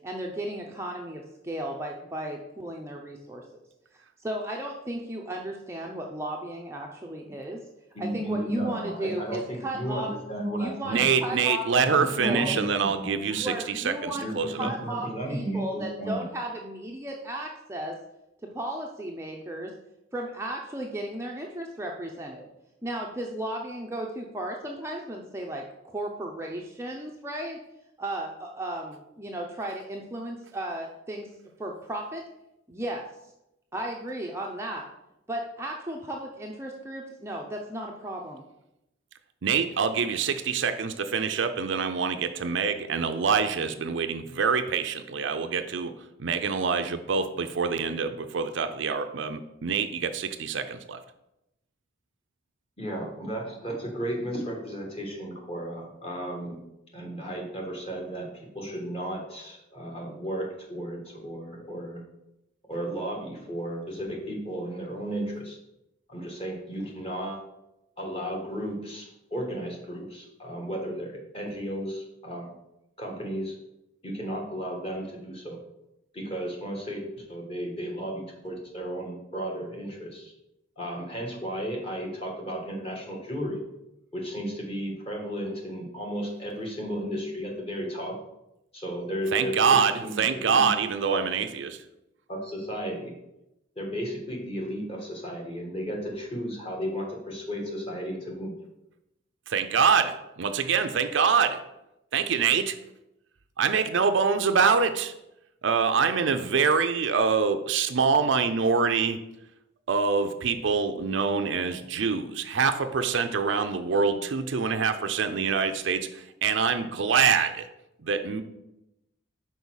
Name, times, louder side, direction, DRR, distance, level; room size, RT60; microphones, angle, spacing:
voice 1, 0.0-3.4 4.2-7.6 8.0-10.1 10.6-11.6 11.9-12.6 13.4-18.0 18.4-19.7 20.1-22.5 22.8-27.6 28.0-31.3 31.6-32.2 32.7-33.0 33.7-34.9 35.3-38.4, right 1 dB, 15° right, 0 dB, 0.5 m, -35 dB
voice 2, 7.9-11.1 12.0-13.5 14.1-16.2 52.8-56.6 56.9-58.3 58.5-62.0 62.7-65.6 66.1-67.4 68.0-72.5 73.0-73.5 74.0-75.6 76.1-80.3 80.8-83.6 84.1-88.1 88.7-90.7 91.0-91.2 92.3-93.1 93.7-98.5, equal, 30° left, -1 dB, 1.6 m, -34 dB
voice 3, 10.8-14.7 39.4-45.9 46.2-51.0 89.3-91.8 99.5-101.6 102.1-102.8 103.6-105.1 105.6-109.2 109.9-117.7 118.0-118.4, right 5 dB, 60° right, 9 dB, 0.5 m, -25 dB
5.4 x 4.4 x 6.3 m, 0.87 s
head